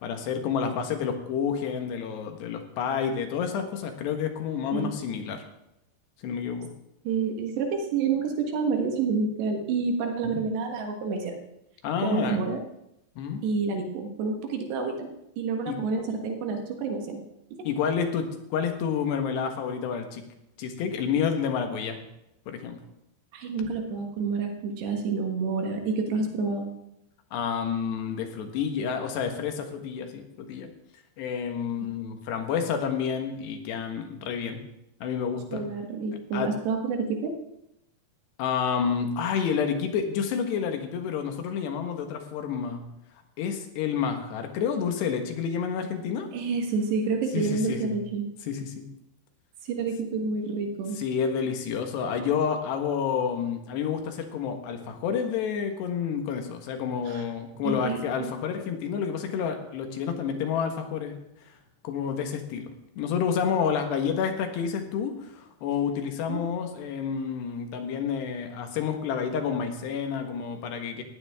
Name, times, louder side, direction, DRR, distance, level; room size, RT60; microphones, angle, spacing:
voice 1, 0.0-5.4 6.2-6.7 10.2-10.4 11.8-12.4 13.2-13.4 15.7-15.8 17.7-20.2 20.6-22.0 22.5-22.8 27.3-30.7 31.2-34.6 35.0-35.7 36.3-36.5 38.4-42.8 43.4-46.3 47.3-48.0 48.4-48.9 51.0-61.2 61.8-62.7 63.0-71.0, left 7 dB, 80° left, 5 dB, 3.7 m, -29 dB
voice 2, 7.1-11.4 12.0-12.6 13.4-15.1 15.4-17.2 23.3-26.7 35.5-37.3 46.3-48.3 49.6-51.0 57.1-57.2 57.6-58.4 66.3-66.4, right 4 dB, 85° right, 3 dB, 3.7 m, -28 dB
19.5 x 15.5 x 3.7 m, 0.84 s
omnidirectional pair, 4.8 m